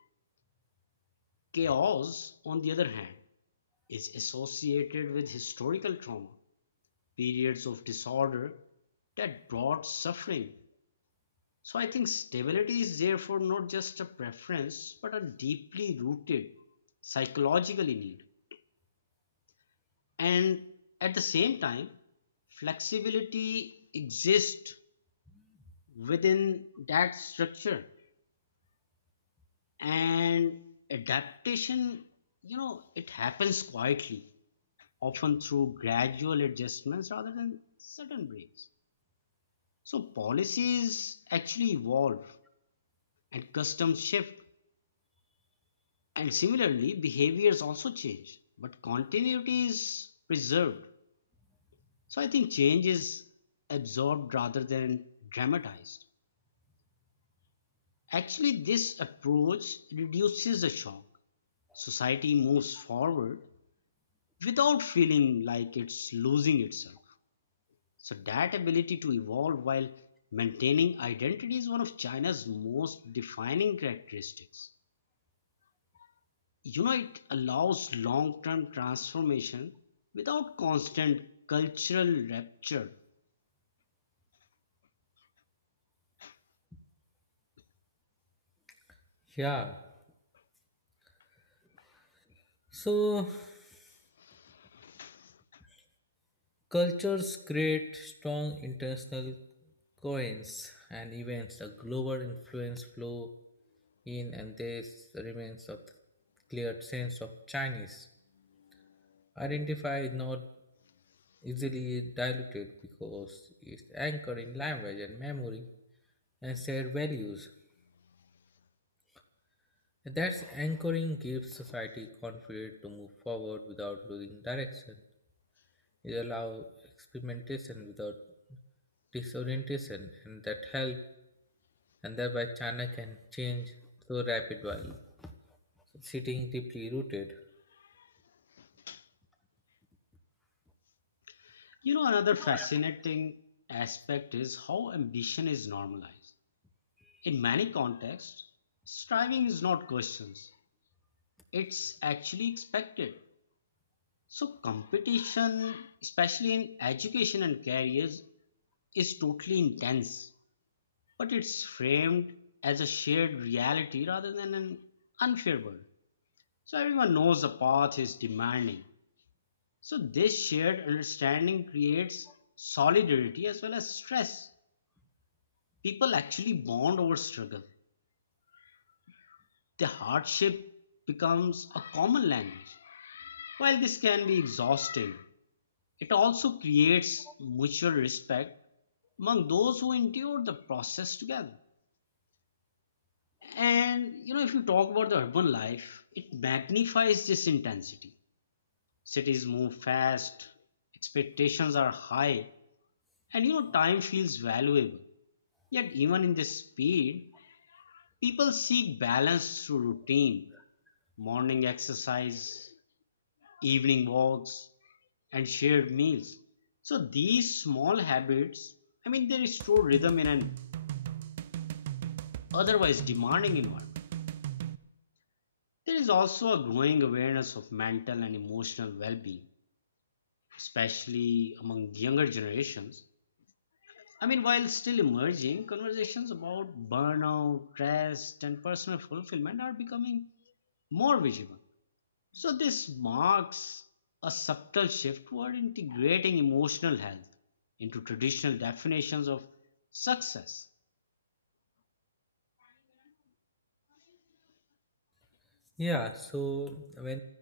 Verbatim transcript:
Chaos, on the other hand, is associated with historical trauma, periods of disorder that brought suffering. So I think stability is therefore not just a preference, but a deeply rooted psychologically need. And at the same time, flexibility exists within that structure, and adaptation, you know, it happens quietly, often through gradual adjustments rather than sudden breaks. So policies actually evolve and customs shift, and similarly behaviors also change, but continuity is preserved. So I think change is absorbed rather than dramatized. Actually, this approach reduces the shock. Society moves forward without feeling like it's losing itself. So that ability to evolve while maintaining identity is one of China's most defining characteristics. You know, it allows long-term transformation without constant cultural rupture. Yeah. So cultures create strong international coherence and events. A global influence flow in, and there remains a clear sense of Chinese. Identify is not easily diluted because it's anchored in language and memory and shared values. That's anchoring gives society confidence to move forward without losing direction. It allows experimentation without disorientation, and that help, and thereby China can change so rapid while sitting deeply rooted. You know, another fascinating aspect is how ambition is normalized. In many contexts, striving is not questioned, it's actually expected. So, competition, especially in education and careers, is totally intense, but it's framed as a shared reality rather than an unfair world. So, everyone knows the path is demanding. So, this shared understanding creates solidarity as well as stress. People actually bond over struggle. The hardship becomes a common language. While this can be exhausting, it also creates mutual respect among those who endure the process together. And you know, if you talk about the urban life, it magnifies this intensity. Cities move fast, expectations are high, and you know, time feels valuable. Yet, even in this speed, people seek balance through routine, morning exercise, evening walks, and shared meals. So these small habits, I mean, they restore rhythm in an otherwise demanding environment. There is also a growing awareness of mental and emotional well-being, especially among younger generations. I mean, while still emerging, conversations about burnout, rest, and personal fulfillment are becoming more visible. So this marks a subtle shift toward integrating emotional health into traditional definitions of success. Yeah, so when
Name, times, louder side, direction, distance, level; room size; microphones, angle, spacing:
voice 1, 1.5-3.2 3.9-6.3 7.2-8.6 9.2-10.6 11.6-16.5 17.0-18.2 20.2-20.7 21.0-21.9 22.5-24.8 25.9-27.9 29.8-30.6 30.9-32.0 32.4-34.3 35.0-38.7 39.9-42.4 43.3-44.4 46.2-50.9 52.1-53.2 53.7-55.1 55.3-56.0 58.1-61.0 61.7-63.4 64.4-67.0 68.0-70.0 70.3-74.7 76.6-79.7 80.1-82.9 86.2-86.3 94.7-95.3 138.9-139.0 141.5-143.3 143.7-146.1 147.2-148.5 148.9-150.5 151.5-153.2 154.3-158.2 158.9-160.3 161.2-162.4 162.6-164.8 165.2-165.8 166.7-168.8 169.8-172.3 172.6-174.5 175.8-177.7 179.8-180.7 181.1-185.2 186.0-188.5 189.2-191.6 193.4-198.1 199.1-200.5 201.0-202.5 203.3-205.0 205.7-207.2 207.9-210.5 211.2-212.7 213.5-214.7 215.3-216.4 216.8-218.7 219.0-220.6 222.5-223.9 225.9-229.4 230.5-233.0 234.0-240.3 240.9-241.6 242.3-243.8 244.2-247.2 247.8-249.5 249.9-250.7, left 8 dB, 60° left, 0.5 m, -30 dB
voice 2, 89.3-89.7 92.7-93.8 96.7-99.3 100.0-103.3 104.1-105.8 106.5-108.1 109.4-110.4 111.4-112.7 113.0-115.7 116.4-117.5 120.0-125.0 126.0-126.6 127.1-128.1 129.1-131.0 132.0-133.7 134.1-135.3 136.0-137.4 142.4-142.7 147.0-147.1 255.8-257.2, left 1 dB, 5° left, 1.3 m, -36 dB
sound 1, 219.6-224.8, right 12 dB, 45° right, 0.6 m, -38 dB
13.0 x 10.0 x 9.9 m
hypercardioid pair, 150°, 0 cm